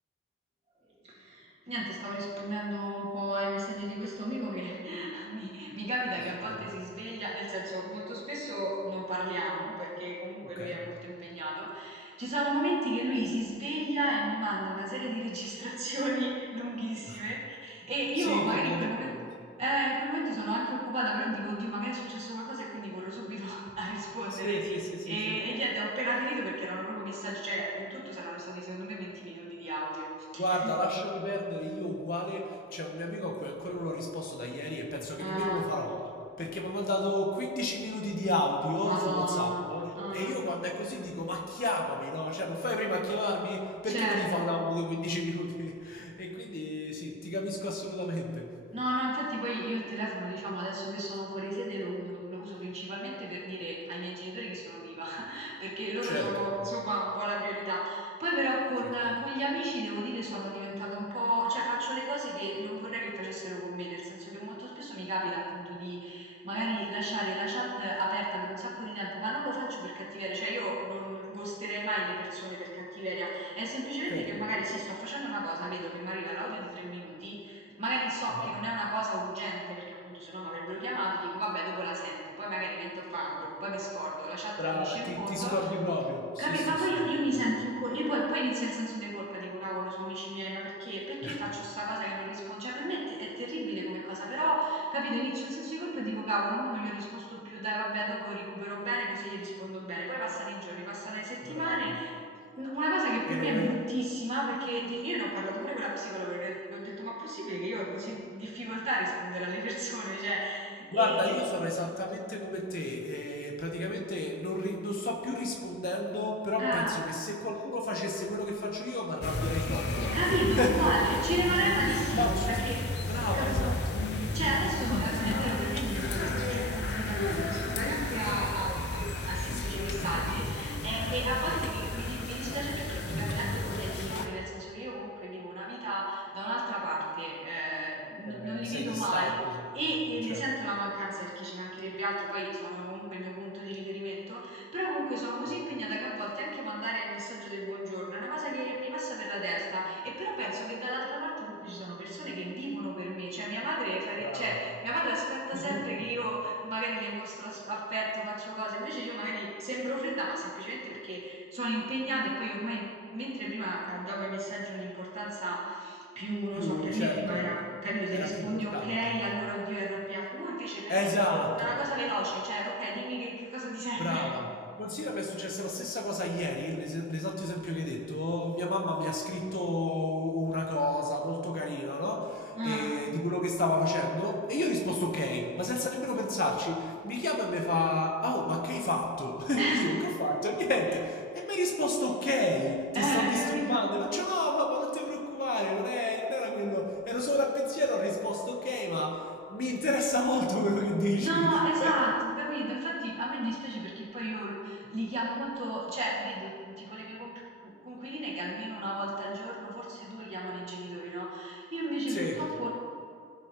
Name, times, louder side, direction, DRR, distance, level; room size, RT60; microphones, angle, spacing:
voice 1, 1.1-19.1 19.6-24.8 25.1-30.7 35.2-35.6 38.8-39.6 39.9-40.4 43.9-44.5 48.7-85.5 86.4-102.1 102.5-111.3 116.6-116.9 120.1-122.8 123.3-123.6 124.3-139.3 139.7-162.9 163.1-167.6 167.8-174.3 182.5-182.9 189.6-190.0 192.9-193.8 201.2-212.7, right 1 dB, 35° right, -5 dB, 2.2 m, -33 dB
voice 2, 18.3-19.2 24.3-25.4 30.4-36.1 36.4-48.5 56.0-56.4 74.1-74.2 78.3-78.5 84.6-86.6 86.9-87.0 91.2-91.4 101.5-101.9 103.3-103.7 110.9-120.1 120.6-120.8 121.1-121.2 122.2-122.5 123.0-124.1 131.5-131.6 138.3-139.3 140.3-140.4 154.2-154.5 155.5-155.8 166.6-167.5 168.1-169.1 170.9-171.7 174.0-174.5 174.8-201.5 201.8-201.9 212.1-212.4, left 1 dB, 55° left, 1 dB, 1.2 m, -31 dB
sound 1, 119.2-134.3, left 2 dB, 70° left, 0.7 m, -33 dB
15.0 x 6.6 x 3.2 m, 2.3 s
head